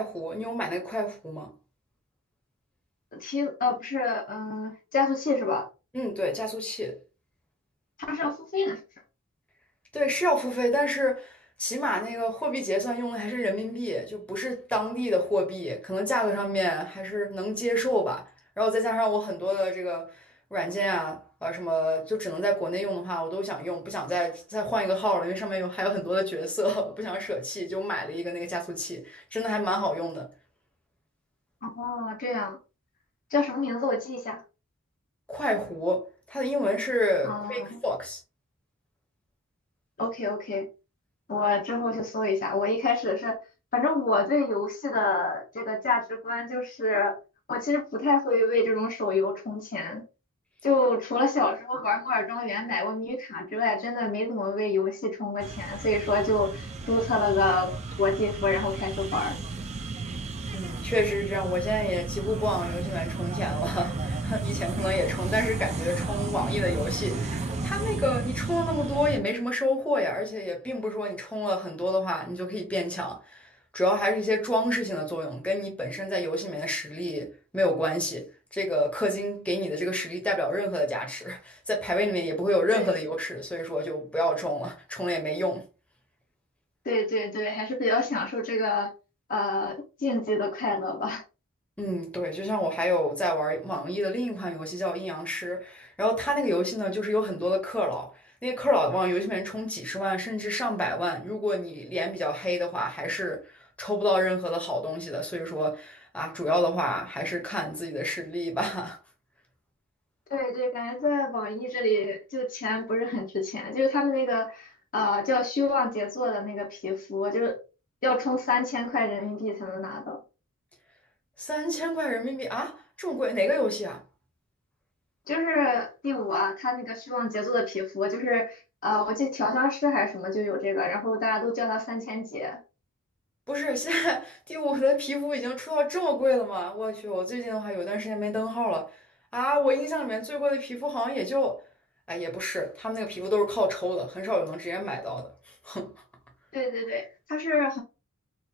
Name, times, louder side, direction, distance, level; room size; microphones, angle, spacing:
voice 1, 0.0-1.5 5.9-7.0 9.9-18.3 18.6-20.2 20.5-30.3 35.3-38.2 60.5-85.7 91.8-98.1 98.4-103.4 103.8-109.0 121.4-124.0 133.5-138.9 139.3-141.6 142.1-145.3 145.6-145.9, left 1 dB, 5° left, 0.8 m, -28 dB
voice 2, 3.2-5.6 8.1-8.8 31.6-32.6 33.3-34.4 37.2-37.8 40.0-40.6 41.3-43.4 43.7-47.1 47.5-50.0 50.6-57.7 58.0-59.4 82.7-83.0 86.8-88.9 89.3-91.2 110.3-117.6 118.0-120.2 125.3-132.6 146.5-147.8, left 2 dB, 40° left, 0.8 m, -27 dB
sound 1, 55.4-69.2, right 3 dB, 35° right, 0.5 m, -33 dB
4.2 x 2.4 x 2.7 m
head